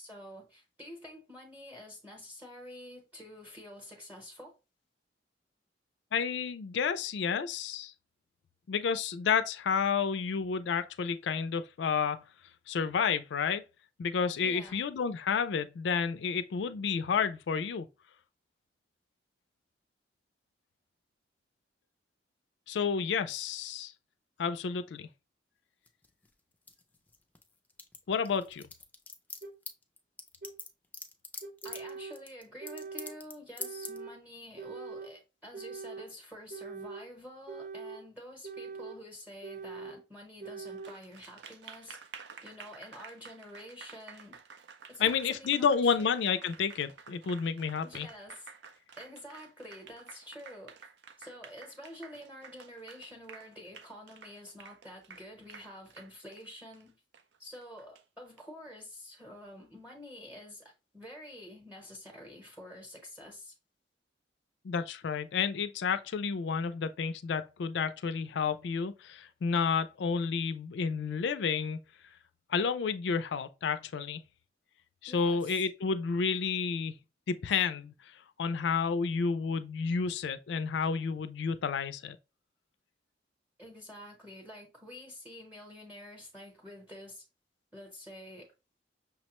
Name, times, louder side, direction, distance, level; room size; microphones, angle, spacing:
voice 1, 0.0-4.6 14.4-14.8 31.6-42.0 42.4-44.4 44.9-46.1 47.8-48.5 49.0-50.9 51.2-57.0 57.4-63.5 75.1-75.6 83.6-87.2 87.7-88.5, left 1 dB, 10° right, 0.8 m, -48 dB
voice 2, 6.1-7.9 8.7-12.3 12.7-13.6 14.0-17.9 22.7-23.9 24.4-25.1 28.1-28.7 45.0-48.1 64.6-71.8 72.5-74.2 75.0-76.9 77.3-77.9 78.4-82.2, left 6 dB, 70° left, 0.4 m, -30 dB
sound 1, 25.8-27.4 27.7-33.3 33.6-34.0, left 4 dB, 10° left, 0.4 m, -43 dB
sound 2, 29.4-29.5 30.4-30.5 31.4-32.2 32.6-33.2 33.6-34.2 34.6-35.1 35.5-36.1 36.5-37.1 37.5-38.0 38.4-39.0 39.4-40.0 40.4-41.0, right 4 dB, 50° right, 0.8 m, -42 dB
Applause, 40.7-58.4, right 6 dB, 65° right, 0.5 m, -52 dB
5.8 x 2.1 x 2.9 m
head